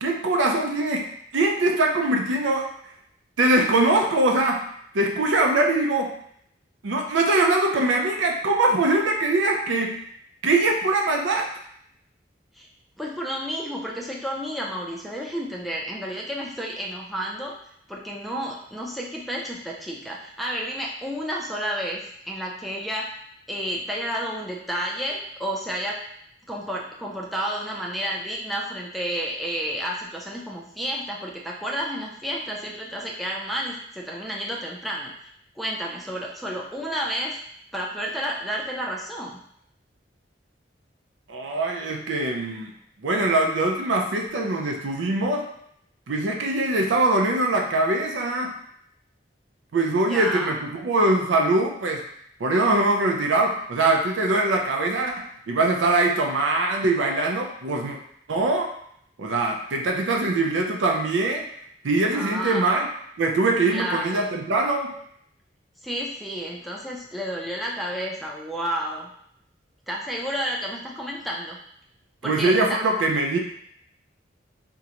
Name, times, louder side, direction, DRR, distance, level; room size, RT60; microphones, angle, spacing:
voice 1, 0.0-2.7 3.4-4.6 4.9-6.1 6.8-10.0 10.4-11.5 41.3-42.7 43.0-45.5 46.1-48.5 49.7-52.0 52.4-58.0 58.3-58.7 59.2-61.5 61.8-62.9 63.2-65.0 72.2-73.4, right 2 dB, 90° right, 1 dB, 0.5 m, -22 dB
voice 2, 13.0-17.5 17.9-23.1 23.5-26.0 26.5-35.1 35.6-37.4 37.7-39.4 49.9-50.6 62.1-62.7 63.7-64.2 65.8-69.1 69.9-71.6 72.2-72.8, equal, ahead, -2 dB, 0.4 m, -31 dB
3.7 x 2.1 x 2.9 m, 0.69 s
head